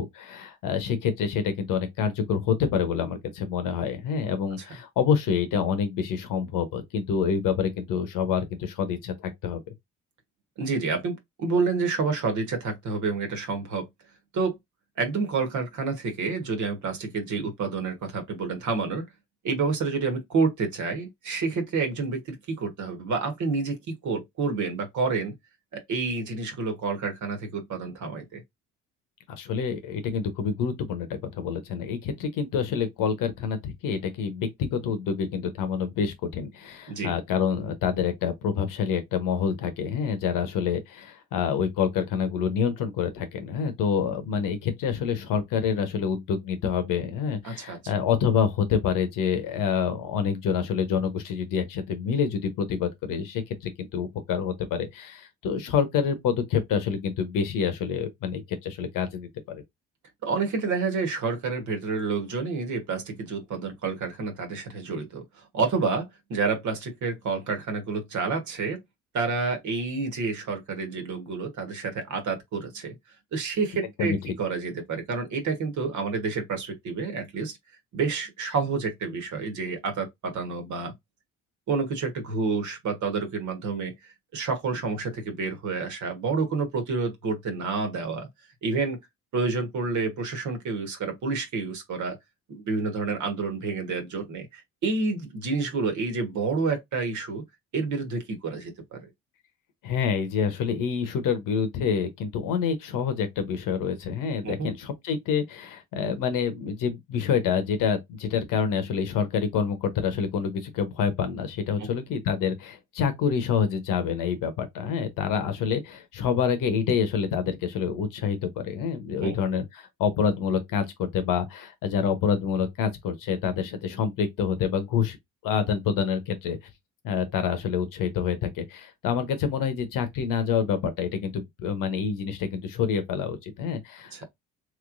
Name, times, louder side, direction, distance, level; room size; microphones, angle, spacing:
voice 1, 0.0-9.1 9.4-9.6 29.4-59.6 74.0-74.3 99.8-125.2 125.4-126.6 127.0-134.2, left 7 dB, 65° left, 1.0 m, -27 dB
voice 2, 10.6-13.9 14.3-14.6 15.0-19.1 19.4-25.3 25.7-28.4 36.9-37.2 47.4-47.8 60.2-68.8 69.1-72.9 73.3-77.6 77.9-80.9 81.7-83.9 84.3-88.3 88.6-89.0 89.3-92.2 92.5-97.4 97.7-99.1 104.4-104.7 119.2-119.3 134.1-134.2, right 4 dB, 55° right, 1.4 m, -29 dB
3.1 x 3.1 x 2.5 m
hypercardioid pair, 60°, 35 cm